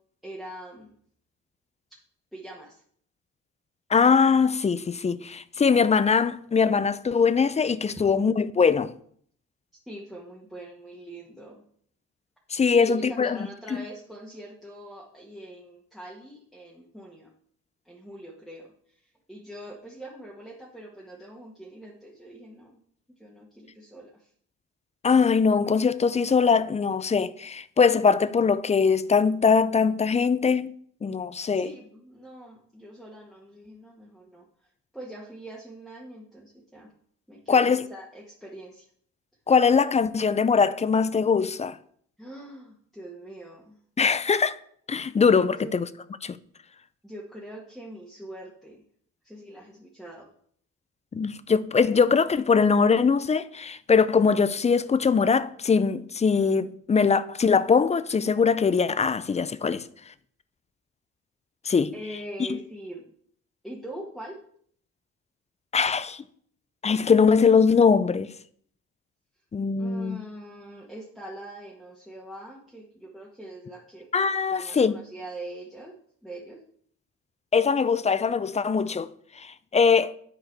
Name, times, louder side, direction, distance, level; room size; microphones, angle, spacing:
voice 1, 0.2-0.9 2.3-2.8 9.9-11.6 12.7-17.3 17.8-22.8 23.2-24.3 31.5-36.9 37.3-38.9 42.2-43.8 45.6-45.7 47.0-48.8 49.2-50.3 61.9-63.0 63.6-64.4 69.8-74.1 74.5-76.0 76.2-76.6, right 1 dB, ahead, 1.5 m, -43 dB
voice 2, 3.9-8.9 12.5-13.4 13.7-13.8 25.0-30.7 31.0-31.7 37.5-37.8 39.5-41.8 44.0-44.6 44.9-45.8 46.2-46.4 51.1-59.8 61.7-61.9 65.7-66.2 66.8-68.3 69.5-70.2 74.1-75.0 77.5-79.1 79.4-80.1, left 5 dB, 25° left, 0.4 m, -22 dB
9.0 x 4.7 x 4.6 m
cardioid pair, 90°, 30 cm